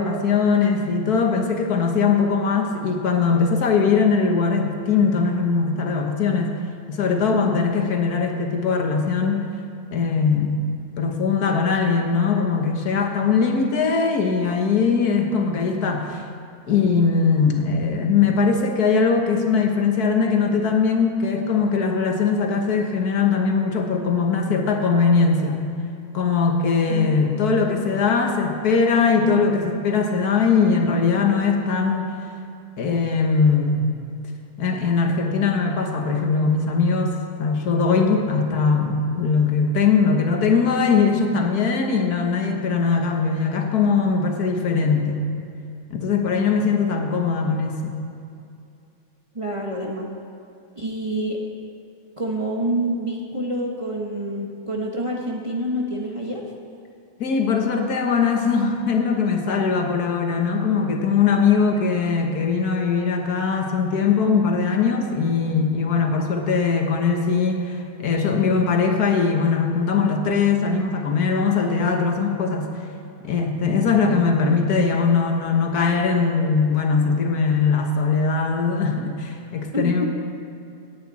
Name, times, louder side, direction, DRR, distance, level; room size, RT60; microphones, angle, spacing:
voice 1, 0.0-6.5 6.9-9.5 9.9-10.6 11.0-16.2 16.7-25.7 26.1-32.1 32.8-33.9 34.6-45.2 45.9-48.0 57.2-72.7 73.2-80.1, left 5 dB, 75° left, 3 dB, 1.6 m, -21 dB
voice 2, 7.3-7.6 26.9-27.2 49.3-50.1 50.8-51.4 52.2-56.4 79.7-80.1, right 1 dB, 25° right, -1 dB, 1.0 m, -27 dB
17.0 x 9.0 x 4.1 m, 2.6 s
omnidirectional pair, 1.7 m